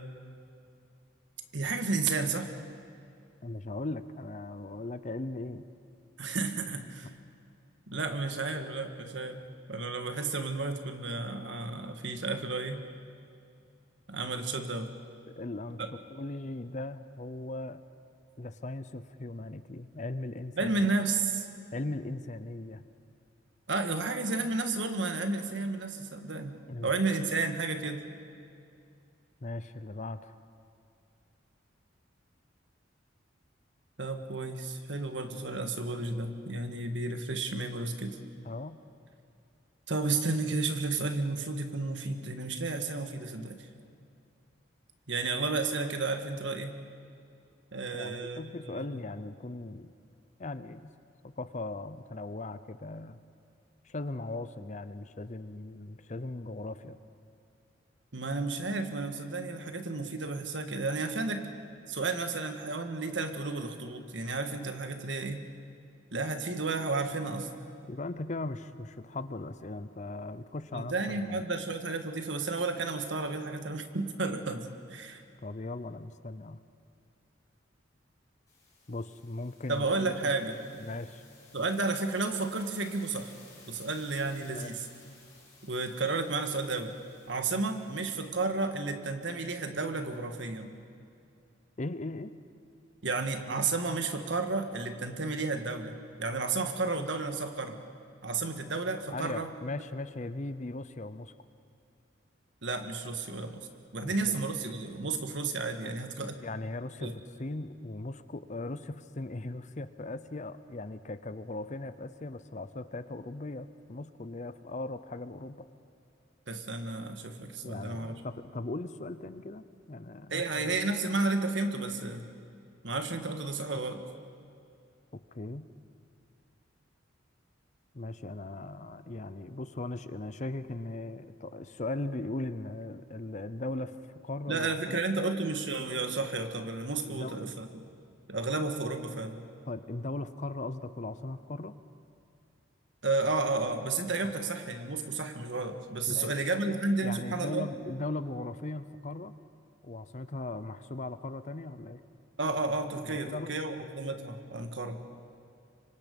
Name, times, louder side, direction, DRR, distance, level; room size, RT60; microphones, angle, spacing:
voice 1, 1.5-2.5 6.2-7.1 7.9-9.4 9.7-12.8 14.1-14.9 20.6-21.5 23.7-28.1 34.0-38.2 39.9-43.7 45.1-46.8 47.7-48.4 48.7-49.0 58.1-61.5 61.9-65.4 66.1-67.5 70.7-75.2 79.7-80.6 81.5-83.3 83.7-84.9 85.6-86.9 87.3-90.8 93.0-97.8 98.2-99.5 102.6-103.7 103.9-106.4 107.0-107.1 116.5-118.1 120.3-122.2 122.8-124.0 134.5-137.8 138.3-139.4 143.0-147.7 152.4-155.0, right 3 dB, 65° right, 7 dB, 1.7 m, -32 dB
voice 2, 3.4-5.7 7.0-7.1 15.4-15.8 16.1-17.8 18.4-20.9 21.7-22.8 26.7-26.9 29.4-30.3 38.4-38.8 47.9-49.9 50.4-50.9 51.4-53.2 53.8-57.0 67.9-71.4 75.4-76.6 78.9-80.3 80.8-81.2 84.5-84.7 91.8-92.3 99.1-101.3 104.0-104.4 105.8-105.9 106.4-107.1 107.4-115.7 117.6-120.8 125.3-125.7 127.9-134.0 134.2-135.3 137.1-137.4 139.7-141.7 144.2-144.3 146.1-149.3 149.8-152.0 153.1-153.6, left 2 dB, 40° left, 13 dB, 0.7 m, -38 dB
sound 1, 78.5-88.5, left 3 dB, 20° left, 5.4 m, -58 dB
25.0 x 25.0 x 5.4 m, 2.5 s
head